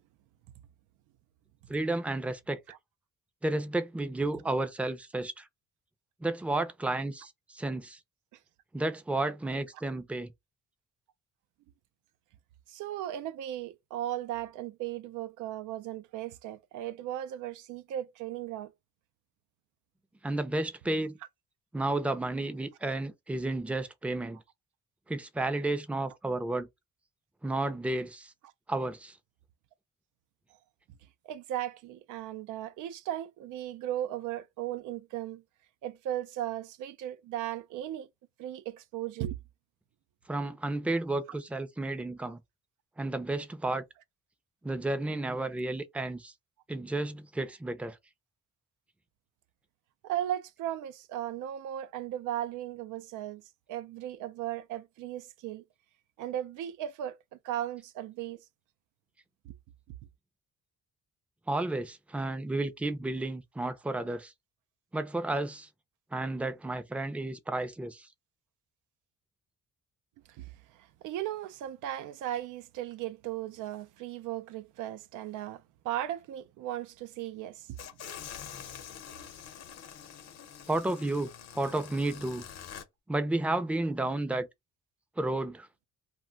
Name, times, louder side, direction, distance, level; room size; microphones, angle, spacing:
voice 1, 1.7-2.6 3.4-5.5 6.2-8.0 8.7-10.3 20.2-21.2 21.7-24.4 25.1-26.7 27.4-28.3 28.7-29.2 40.3-42.4 43.0-43.8 44.6-46.3 46.7-48.0 61.5-64.3 64.9-65.7 66.1-68.1 80.7-81.3 81.5-82.4 83.1-84.5 85.2-85.7, right 2 dB, 5° right, 0.5 m, -32 dB
voice 2, 12.7-18.7 31.2-35.4 35.8-38.1 38.4-39.4 50.0-53.4 53.7-55.6 56.2-58.5 59.4-59.5 70.3-77.8, right 12 dB, 80° right, 0.5 m, -37 dB
sound 1, 77.8-82.8, left 8 dB, 60° left, 0.7 m, -46 dB
2.2 x 2.2 x 3.8 m
cardioid pair, 90°, 30 cm